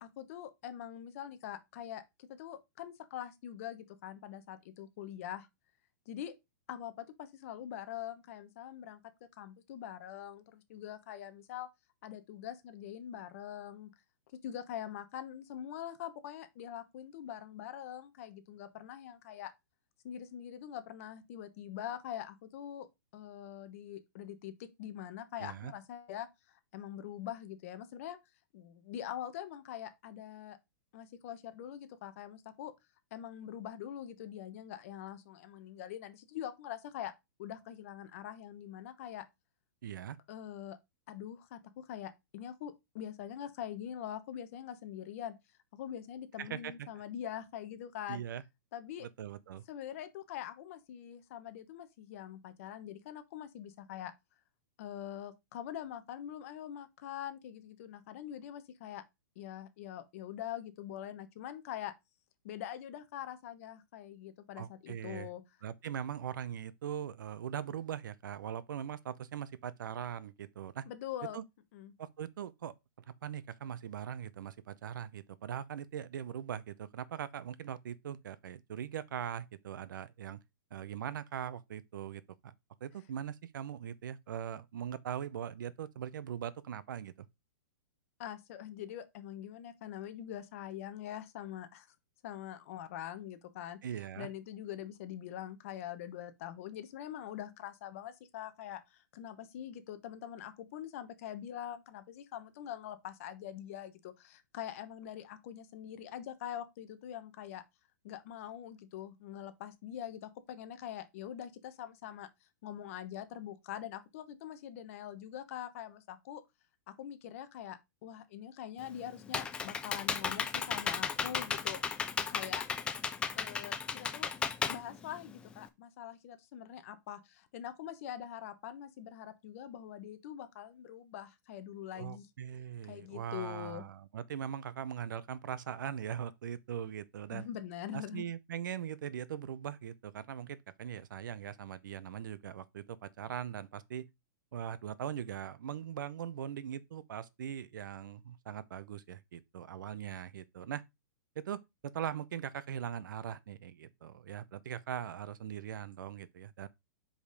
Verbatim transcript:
Aku tuh emang misal nih Kak, kayak kita tuh kan sekelas juga gitu kan pada saat itu kuliah. Jadi apa-apa tuh pasti selalu bareng, kayak misalnya berangkat ke kampus tuh bareng, terus juga kayak misal ada tugas ngerjain bareng, terus juga kayak makan semualah Kak, pokoknya dilakuin tuh bareng-bareng kayak gitu, nggak pernah yang kayak sendiri-sendiri tuh nggak pernah. Tiba-tiba kayak aku tuh, eee, di udah di titik di mana kayak aku Ya, ngerasa ya emang berubah gitu ya. Emang sebenarnya di awal tuh emang kayak ada ngasih closure dulu gitu Kak, kayak maksud aku emang berubah dulu gitu dianya, nggak yang langsung emang ninggalin. Nah di situ juga aku ngerasa kayak udah kehilangan arah yang di mana kayak, iya, eee, aduh kataku kayak, "Ini aku biasanya nggak kayak gini loh, aku biasanya nggak sendirian, aku biasanya ditemenin sama dia," kayak gitu kan. iya, Tapi betul betul. sebenarnya itu kayak aku masih sama dia tuh masih yang pacaran, jadi kan aku masih bisa kayak, eee, "Kamu udah makan belum? Ayo makan," kayak gitu-gitu. Nah kadang juga dia masih kayak, "Ya ya ya udah gitu boleh." Nah cuman kayak beda aja udah Kak rasanya kayak gitu pada saat Oke, itu. berarti memang orangnya itu, eee, udah berubah ya, Kak, walaupun memang statusnya masih pacaran gitu. Nah, itu Betul, mhm. waktu itu kok kenapa nih Kakak masih bareng gitu, masih pacaran gitu, padahal kan itu ya dia berubah gitu. Kenapa Kakak mungkin waktu itu nggak kayak curiga kah gitu, ada yang, eee, gimana kah waktu itu gitu, Kak? Waktu itu gimana sih kamu gitu ya, eee, mengetahui bahwa dia tuh sebenarnya berubah tuh kenapa gitu? Ah, se jadi emang gimana ya, Kak, namanya juga sayang ya sama sama orang gitu kan, dan Iya, itu juga udah bisa dibilang kayak udah dua tahun. Jadi sebenarnya emang udah kerasa banget sih, Kak, kayak kenapa sih gitu, teman-teman aku pun sampai kayak bilang, "Kenapa sih kamu tuh nggak ngelepas aja dia?" Gitu. Kayak emang dari akunya sendiri aja, kayak waktu itu tuh yang kayak nggak mau gitu ngelepas dia gitu. Aku pengennya kayak, ya udah kita sama-sama ngomong aja terbuka, dan aku tuh waktu itu masih denial juga, Kak, kayak maksud aku Aku mikirnya kayak, "Wah, ini kayaknya dia harusnya bakalan ngomong sih sama aku," gitu. Kayak, eee, kita tuh bahaslah gitu, Kak, masalah kita tuh sebenarnya apa. Dan aku masih ada harapan, masih berharap juga bahwa dia itu bakalan berubah kayak dulu lagi, oke. kayak gitu. Wah, berarti memang Kakak mengandalkan perasaan ya waktu itu gitu dan Bener. masih pengen gitu ya dia tuh berubah gitu karena mungkin Kakaknya ya sayang ya sama dia, namanya juga waktu itu pacaran dan pasti wah dua tahun juga membangun bonding itu pasti yang sangat bagus ya gitu awalnya gitu. Nah, itu setelah mungkin Kakak kehilangan arah nih gitu ya, berarti Kakak harus sendirian dong gitu ya dan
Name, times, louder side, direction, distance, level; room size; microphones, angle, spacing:
voice 1, 0.0-5.5 6.1-6.3 6.7-9.0 9.4-11.7 12.0-13.9 14.4-19.5 20.0-28.2 28.5-30.6 30.9-32.7 33.1-37.1 37.4-39.2 40.3-40.8 41.1-45.3 45.7-48.2 48.7-49.1 49.7-54.1 54.8-59.0 59.4-61.9 62.4-65.4 70.9-71.4 71.7-71.9 88.2-91.9 92.2-93.8 94.2-107.6 108.0-112.3 112.6-116.4 116.9-122.0 122.3-122.6 123.3-124.3 124.7-132.3 132.9-133.9 137.3-138.3, left 10 dB, 40° left, 1.1 m, -44 dB
voice 2, 25.4-25.7 39.8-40.2 46.4-46.9 48.1-48.4 49.0-49.6 64.6-65.3 65.6-70.9 71.3-71.4 72.0-72.7 73.2-80.4 80.7-82.5 82.8-87.3 93.8-94.3 131.9-137.4 137.9-144.1 144.5-150.8 151.4-156.7, right 9 dB, 70° right, 0.7 m, -41 dB
Computer keyboard, 118.8-125.7, left 6 dB, 10° left, 0.4 m, -35 dB
5.2 x 5.0 x 5.1 m
hypercardioid pair, 165°, 11 cm